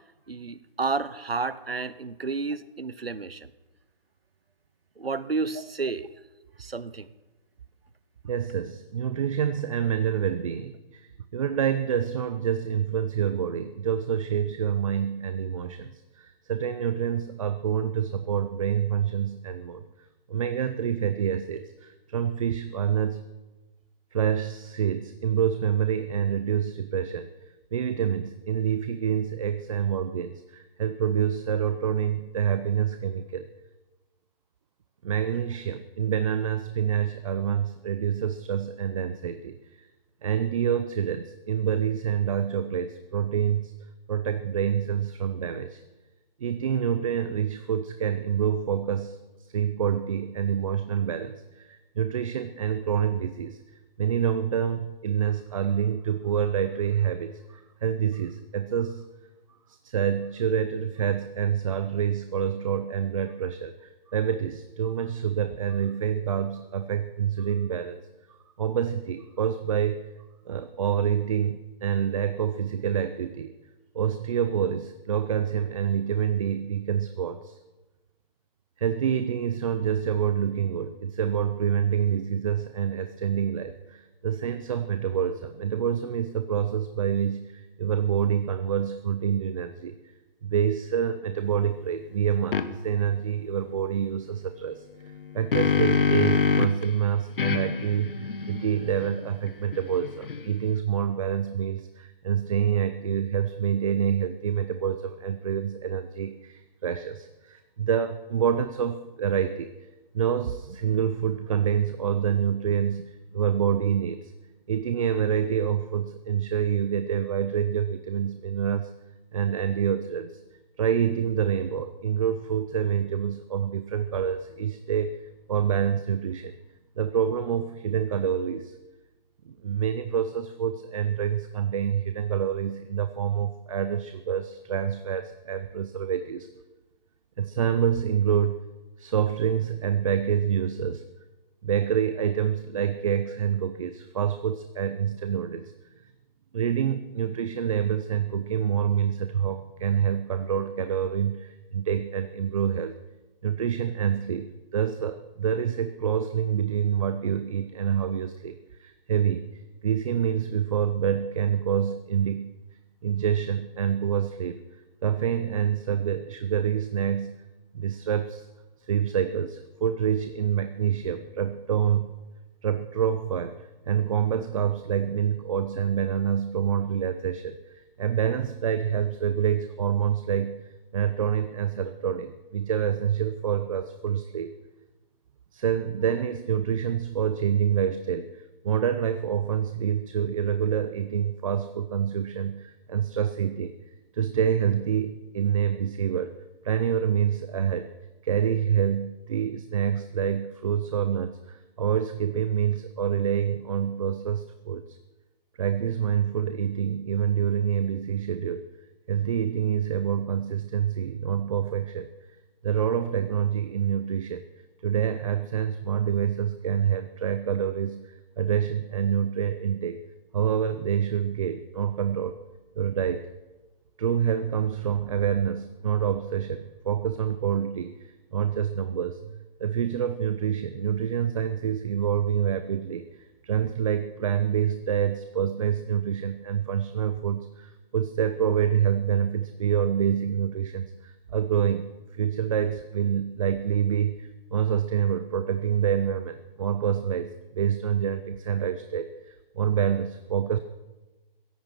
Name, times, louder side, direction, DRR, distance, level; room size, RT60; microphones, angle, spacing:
voice 1, 0.3-3.5 5.0-6.1 6.6-7.1, right 4 dB, 90° right, 17 dB, 0.9 m, -31 dB
voice 2, 8.2-19.8 20.3-23.2 24.1-27.3 27.7-33.4 35.0-39.9 40.2-43.7 44.1-45.8 46.4-53.6 54.0-59.0 59.7-68.0 68.6-70.1 70.5-73.6 73.9-77.6 78.8-90.0 90.4-94.9 95.3-98.1 98.5-109.7 110.1-114.3 114.7-118.9 119.3-120.4 120.8-126.5 127.0-128.7 129.4-136.5 137.4-138.6 139.0-141.0 141.6-145.7 146.5-153.0 153.4-162.5 163.0-164.6 165.0-167.4 167.7-168.5 168.8-172.1 172.6-184.5 185.5-193.7 194.1-196.3 196.6-197.9 198.2-205.0 205.6-208.6 209.1-212.1 212.6-214.4 214.8-220.0 220.3-222.4 222.8-223.3 224.0-228.0 228.3-233.1 233.4-250.6, right 8 dB, 35° right, 11 dB, 0.6 m, -27 dB
sound 1, 92.5-92.7 95.1-96.9 97.4-100.7, left 5 dB, 65° left, 1.2 m, -26 dB
17.0 x 13.5 x 4.5 m, 1.1 s
figure-of-eight pair, 140°, 29 cm